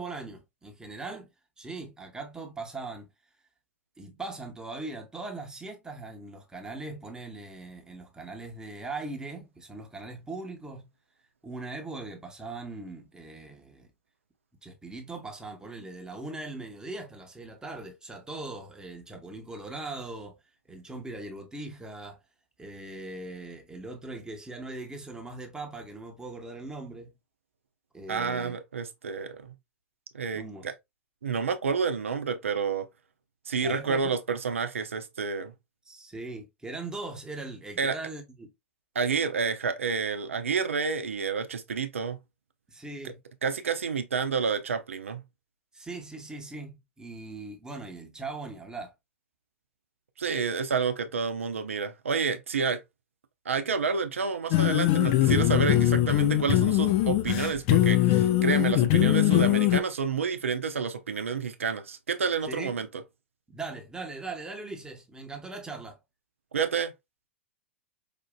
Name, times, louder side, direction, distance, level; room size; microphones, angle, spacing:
voice 1, 0.0-3.1 4.0-10.9 11.4-13.9 14.6-20.4 20.7-22.2 22.6-27.1 27.9-28.6 30.3-30.7 33.6-34.1 35.8-38.5 42.7-43.2 45.7-48.9 62.5-62.8 63.5-66.0, right 3 dB, 10° right, 0.9 m, -40 dB
voice 2, 28.1-29.5 30.1-30.7 31.2-32.9 33.5-35.5 37.8-38.0 38.9-42.2 43.4-45.2 50.2-52.8 53.5-62.9 66.5-66.9, right 5 dB, 80° right, 0.6 m, -29 dB
sound 1, 54.5-59.8, left 14 dB, 45° left, 0.5 m, -22 dB
5.0 x 2.5 x 2.2 m
figure-of-eight pair, 100°, 7 cm